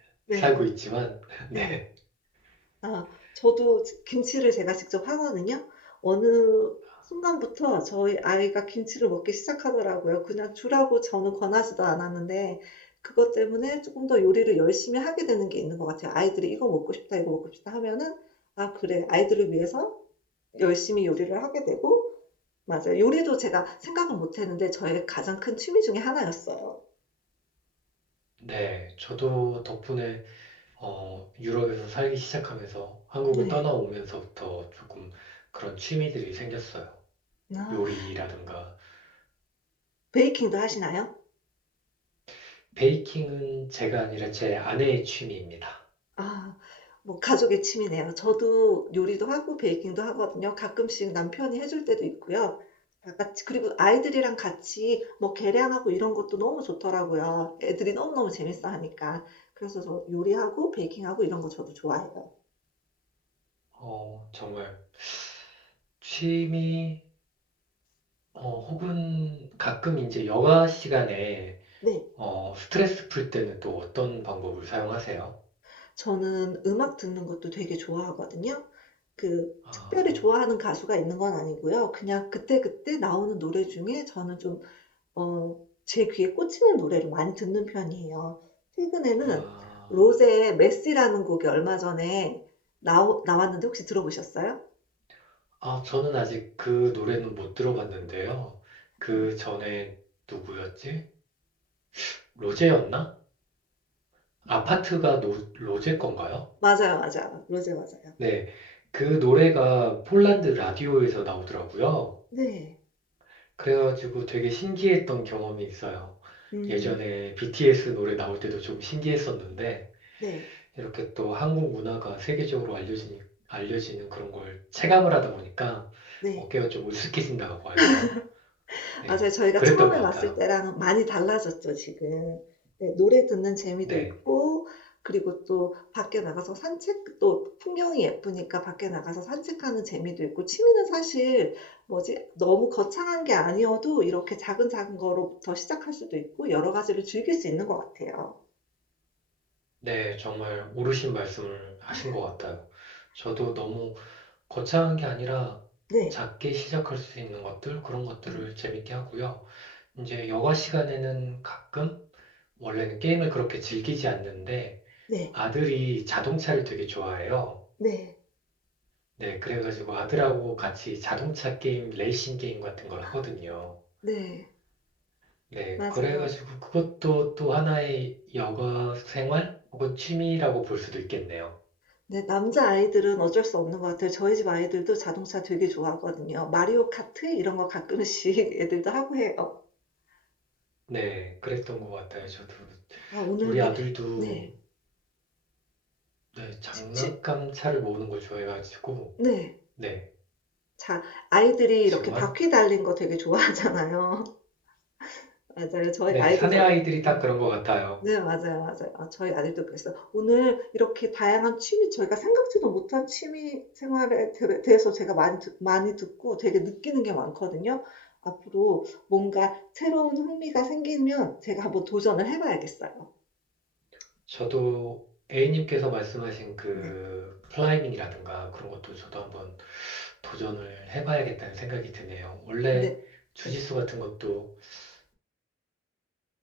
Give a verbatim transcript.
네. 살고 있지만 네. 네. 아, 저도 김치를 제가 직접 하거든요. 어느 순간부터 저희 아이가 김치를 먹기 시작하더라고요. 그냥 주라고 저는 권하지도 않았는데, 그것 때문에 조금 더 요리를 열심히 하게 되는 게 있는 것 같아요. 아이들이 이거 먹고 싶다, 이거 먹고 싶다 하면은, 아, 그래. 아이들을 위해서 열심히 요리를 하게 되고, 맞아요. 요리도 제가 생각은 못 했는데, 저의 가장 큰 취미 중에 하나였어요. 네, 저도 덕분에 어, 유럽에서 살기 시작하면서 한국을 네. 떠나오면서부터 조금 그런 취미들이 생겼어요. 아, 요리라든가 베이킹도 하시나요? 베이킹은 제가 아니라 제 아내의 취미입니다. 아, 뭐 가족의 취미네요. 저도 요리도 하고 베이킹도 하거든요. 가끔씩 남편이 해줄 때도 있고요. 다 같이, 그리고 아이들이랑 같이 뭐 계량하고 이런 것도 너무 좋더라고요. 애들이 너무너무 재밌어 하니까. 그래서 저 요리하고 베이킹하고 이런 거 저도 좋아해요. 어, 정말 취미 어, 혹은 가끔 이제 여가 시간에 네. 어, 스트레스 풀 때는 또 어떤 방법을 사용하세요? 저는 음악 듣는 것도 되게 좋아하거든요. 그 특별히 아, 좋아하는 가수가 있는 건 아니고요. 그냥 그때그때 나오는 노래 중에 저는 좀, 어, 제 귀에 꽂히는 노래를 많이 듣는 편이에요. 최근에는 아, 로제의 메시라는 곡이 얼마 전에 나오, 나왔는데 혹시 들어보셨어요? 아, 저는 아직 그 노래는 못 들어봤는데요. 그 전에 누구였지? 로제였나? 아파트가 노, 로제 건가요? 맞아요, 맞아요. 로제 맞아요. 네, 그 노래가 폴란드 라디오에서 나오더라고요. 네. 그래가지고 되게 신기했던 경험이 있어요. 음, 예전에 비티에스 노래 나올 때도 좀 신기했었는데, 네. 이렇게 또 한국 문화가 세계적으로 알려지니, 알려지는 그런 걸 체감을 하다 보니까 네. 어깨가 좀 으스해진다고 할까요? 맞아요. 네, 저희가 그랬던 것 처음에 왔을 같아요. 때랑 많이 달라졌죠, 지금. 네, 노래 듣는 재미도 네, 있고, 그리고 또 밖에 나가서 산책, 또 풍경이 예쁘니까 밖에 나가서 산책하는 재미도 있고, 취미는 사실 뭐지, 너무 거창한 게 아니어도 이렇게 작은 작은 거로부터 시작할 수도 있고, 여러 가지를 즐길 수 있는 것 같아요. 네, 정말 옳으신 말씀을 하신 것 같아요. 저도 너무 거창한 게 아니라 네. 작게 시작할 수 있는 것들, 그런 음, 것들을 재밌게 하고요. 이제 여가 시간에는 가끔, 원래는 게임을 그렇게 즐기지 않는데, 네. 아들이 자동차를 되게 좋아해요. 네. 네, 그래가지고 아들하고 같이 자동차 게임, 레이싱 게임 같은 걸 하거든요. 네. 네, 맞아요. 그래가지고 그것도 또 하나의 여가 생활 혹은 취미라고 볼 수도 있겠네요. 네, 남자 아이들은 어쩔 수 없는 것 같아요. 저희 집 아이들도 자동차 되게 좋아하거든요. 마리오 카트 이런 거 가끔씩 애들도 하고 해요. 네, 그랬던 것 같아요. 저도 아, 오늘 우리 근데 아들도 네. 네, 지- 지- 장난감 차를 모으는 걸 좋아해가지고 네. 네, 자, 아이들이 이렇게 지금 한 바퀴 달린 거 되게 좋아하잖아요. 맞아요. 저희 네, 아이도 사내 저, 아이들이 딱 그런 것 같아요. 네, 맞아요, 맞아요. 아, 저희 아들도 그랬어요. 오늘 이렇게 다양한 취미, 저희가 생각지도 못한 취미 생활에 대- 대해서 제가 많이, 듣- 많이 듣고 되게 느끼는 게 많거든요. 앞으로 뭔가 새로운 흥미가 생기면 제가 한번 도전을 해봐야겠어요. 저도 A님께서 말씀하신 네. 그 클라이밍이라든가 그런 것도 저도 한번 도전을 해봐야겠다는 생각이 드네요. 원래 네. 네. 주짓수 같은 것도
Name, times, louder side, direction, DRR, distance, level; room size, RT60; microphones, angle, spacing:
voice 1, 0.3-1.8 28.4-37.0 37.7-39.0 42.3-45.8 63.7-64.7 65.0-65.6 66.0-67.0 68.3-71.5 72.2-75.3 79.7-79.9 89.3-89.9 95.6-99.9 100.3-101.0 101.9-103.1 104.5-106.4 108.2-112.1 113.3-119.8 120.1-123.2 123.5-126.2 126.5-128.0 129.0-129.2 129.6-130.3 133.8-134.1 149.8-155.5 156.1-161.9 162.6-164.7 165.3-167.6 169.2-173.7 175.5-181.5 190.9-192.6 192.9-194.5 196.4-199.1 199.8-200.0 201.9-202.3 206.1-208.0 224.3-225.0 225.3-232.9 233.4-235.1, right 2 dB, 35° right, 0 dB, 0.7 m, -28 dB
voice 2, 3.4-3.8 4.1-6.7 7.1-12.8 13.2-17.4 17.7-18.1 18.6-19.9 20.5-22.0 22.7-26.7 33.3-33.6 37.5-38.1 40.1-41.1 46.2-46.8 47.1-52.5 53.5-59.2 59.6-61.5 61.8-62.1 71.8-72.0 75.7-78.6 79.2-79.5 79.9-82.2 82.5-84.6 85.2-85.5 85.9-88.3 88.8-89.4 89.9-92.4 92.8-94.5 99.1-99.3 106.6-108.1 112.3-112.7 116.5-117.0 120.2-120.4 126.2-126.5 127.7-128.2 128.7-132.4 132.8-136.9 137.2-137.4 137.6-148.3 151.9-152.2 155.9-156.1 158.3-158.5 165.1-165.3 167.8-168.1 173.0-173.2 174.0-174.4 175.8-176.3 182.1-189.5 193.1-193.7 194.2-194.5 196.9-197.1 199.2-199.5 200.8-204.3 205.0-205.2 205.6-206.6 208.0-218.0 218.5-218.8 219.1-219.5 219.8-223.0 226.7-226.9 232.7-232.9 233.4-233.5, left 2 dB, 45° left, 8 dB, 0.4 m, -25 dB
5.3 x 2.1 x 2.3 m, 0.40 s
head